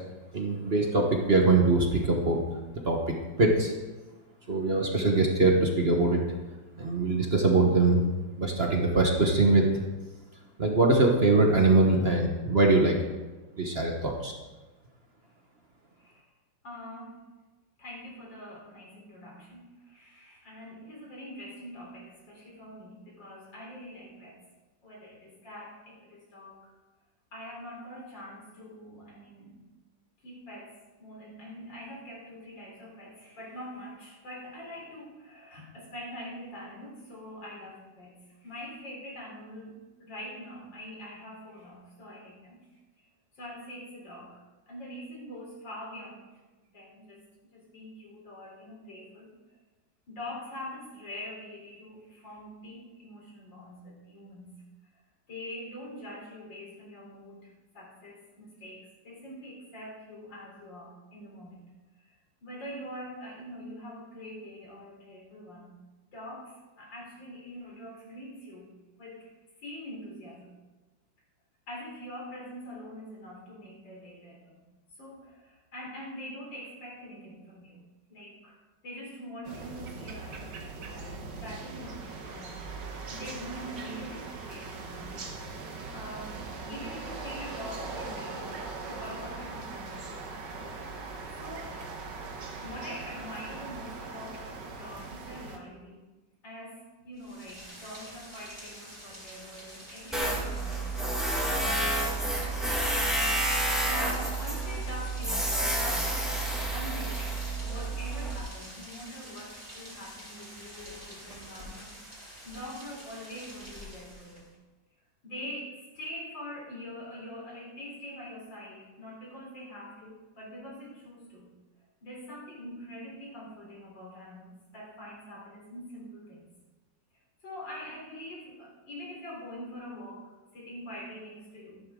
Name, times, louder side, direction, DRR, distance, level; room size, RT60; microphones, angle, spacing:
voice 1, 0.3-2.4 2.8-3.7 4.5-6.2 6.8-8.1 8.4-9.8 10.6-13.0 13.6-14.3, right 2 dB, 35° right, 1 dB, 1.3 m, -23 dB
voice 2, 16.6-17.2 17.8-24.4 24.8-26.7 27.3-29.6 30.2-30.7 31.0-42.6 43.4-46.3 46.7-49.6 50.1-54.6 55.3-61.6 62.0-62.1 62.4-65.7 66.1-68.7 69.0-69.3 69.6-70.5 71.7-74.6 75.0-77.8 78.1-80.6 80.9-85.3 85.9-86.4 86.7-88.5 88.9-90.2 91.4-91.8 92.6-96.0 96.4-102.7 103.8-106.3 106.7-114.5 115.2-121.5 122.0-126.5 127.4-131.8, equal, 85° left, -4 dB, 4.5 m, -44 dB
sound 1, 79.4-95.6, right 3 dB, 70° right, 2.0 m, -40 dB
Rain, 97.1-114.5, equal, 20° right, 3.0 m, -47 dB
Tools, 100.1-108.4, right 1 dB, ahead, 2.1 m, -29 dB
13.5 x 11.5 x 3.7 m, 1.2 s
omnidirectional pair, 2.0 m